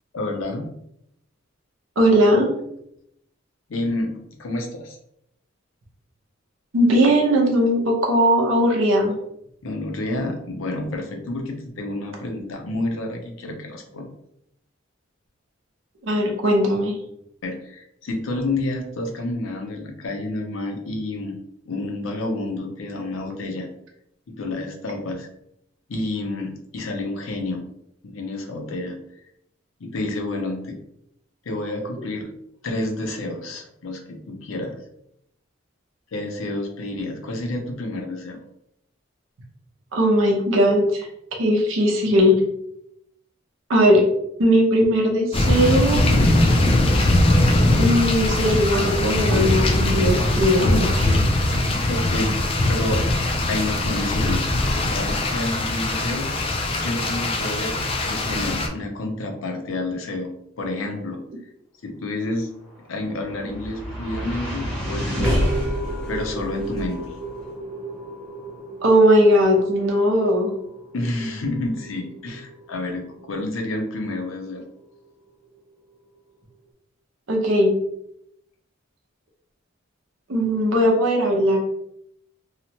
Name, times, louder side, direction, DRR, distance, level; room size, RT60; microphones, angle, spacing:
voice 1, 0.1-0.8 3.7-5.0 9.6-14.1 17.4-21.4 21.7-23.7 24.3-25.3 25.9-27.6 28.0-29.0 29.8-30.8 31.5-32.3 32.6-34.8 36.1-38.4 51.9-52.4 52.7-53.0 53.5-54.4 54.7-56.4 56.8-57.7 58.0-60.3 60.6-61.2 61.8-62.5 62.9-65.4 66.1-67.0 70.9-74.6, left 2 dB, 90° left, 4 dB, 0.6 m, -29 dB
voice 2, 2.0-2.5 6.7-9.1 16.0-17.0 39.9-41.1 41.4-42.4 43.7-44.0 44.4-46.2 47.8-51.1 51.6-51.8 68.8-70.5 77.3-77.7 80.3-81.6, equal, 80° right, 0 dB, 0.8 m, -18 dB
Rain with Thunder, 45.3-58.7, left 1 dB, 30° left, 0.3 m, -21 dB
sound 1, 62.7-75.0, equal, 5° left, 0.8 m, -31 dB
2.8 x 2.1 x 2.8 m, 0.76 s
head